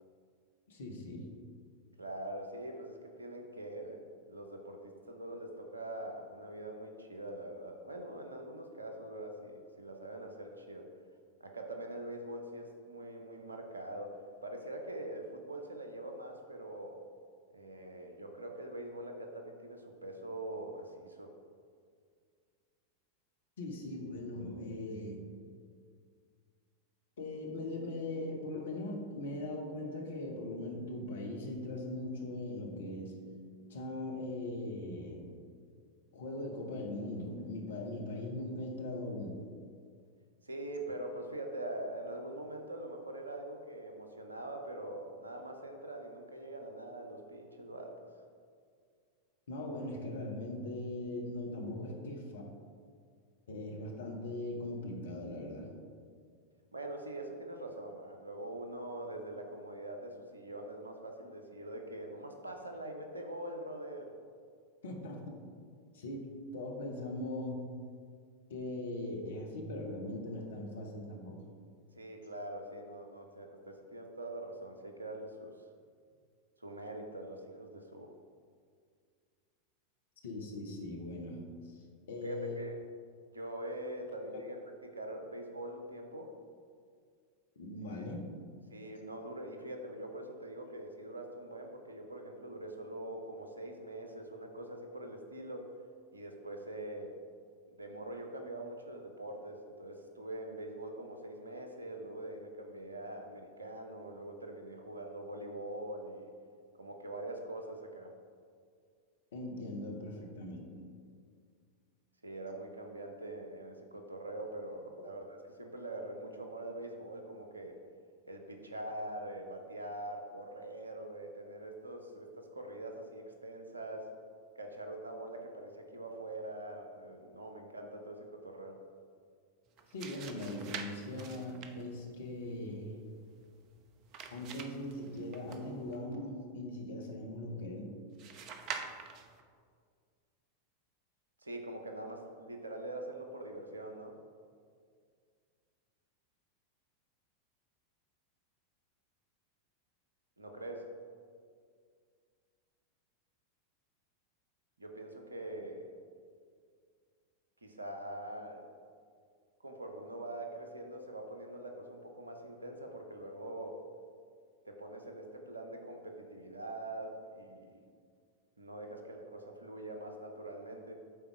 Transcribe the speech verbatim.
Sí, sí. Claro, sí, pues es que tienen que, los deportistas no les toca una vida muy chida, la verdad. Bueno, en algunos casos, ¿verdad? Si, si la saben hacer chido. Acá también el béisbol sí es muy, muy marcado. Pareciera que el fútbol se la lleva más, pero eh, yo creo que el béisbol acá también tiene su peso macizo. Sí, sí, bueno, eh, eh, me, me- por lo menos me he dado cuenta que por lo menos tu país entras mucho en lo que es cha- eh, juego de Copa del Mundo. Mi, pa- mi país nunca ha entrado aún. Sí, pero pues fíjate, a- en algún momento a lo mejor era algo que emocionaba, pero nada más entran y nunca llegan a nada los pinches vatos. No, bueno, es que realmente no, tampoco es que fa- es bastante complicado, la verdad. Bueno, sí, eso tienes razón. Ah, luego uno desde la comodidad de su sillón es más fácil decir de que nomás pásala y mete gol, brother. Sí, todos pensamos que es así, pero realmente no es tan fácil tampoco. Sí, claro, sí, no, no, sí, de eso tienes toda la razón. Sí hay que darle sus, su mérito a los hijos de su... Sí, sí, sí, bueno. Fíjate Eh, que yo eh, también llegué a practicar béisbol un tiempo. Eh, vale. sí, no duré, y fíjate, yo por eso te digo que sí duraste un buen, porque yo, por ejemplo, duré solo como seis meses, una cosa así por el estilo, y después eh, de morro yo cambiaba mucho de deportes, entonces estuve en béisbol como seis meses, luego de ahí me cambié a americano, luego terminé jugando voleibol y como que varias cosas acá. Entiendo perfectamente. Sí, era muy cambiante en, en ese cotorreo, pero la verdad es que siempre le agarré mucho amor al béisbol, como que el pichar, el batear, correr, güey, tener estos, estas corridas así extensas, cachar una bola que parecía que iba afuera. eh, No, me encanta todo ese cotorreo. Sí, bueno, la diferencia es que antes ni siquiera, antes jugábamos y ni siquiera sabíamos lo que era. Sí, como que nada más literal era hacerlo por diversión, ¿no? ¿No crees? Yo pienso que quizá conforme uno va creciendo se va poniendo la cosa un poco más intensa porque luego te pones en este plan de competitividad y no dejas que la cosa fluya más naturalmente.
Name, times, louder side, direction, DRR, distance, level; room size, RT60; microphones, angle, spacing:
voice 1, 0.7-1.3 23.6-25.3 27.2-33.2 33.7-35.3 36.1-39.4 49.5-52.4 53.5-55.7 64.8-65.3 65.9-67.7 68.5-71.4 80.2-81.8 82.1-82.6 84.3-84.5 87.6-88.3 109.3-110.7 115.0-115.1 129.9-133.0 134.3-137.8, left 1 dB, 65° left, 2 dB, 1.1 m, -40 dB
voice 2, 2.0-4.0 4.3-10.9 11.4-17.0 17.5-21.3 40.4-48.1 56.7-64.2 72.0-75.5 76.6-78.1 82.2-82.8 83.3-84.6 84.8-86.3 87.9-88.0 88.7-95.7 96.1-97.2 97.7-106.3 106.8-108.1 112.2-117.8 118.3-124.1 124.6-128.8 141.4-144.2 150.4-150.9 154.8-155.9 157.6-158.7 159.6-163.8 164.7-167.8 168.6-171.0, right 1 dB, 80° right, 4 dB, 0.8 m, -43 dB
sound 1, 129.7-136.0 138.2-139.4, right 6 dB, 40° right, 0.6 m, -47 dB
8.2 x 4.0 x 4.7 m, 2.1 s
figure-of-eight pair, 90°, 0 cm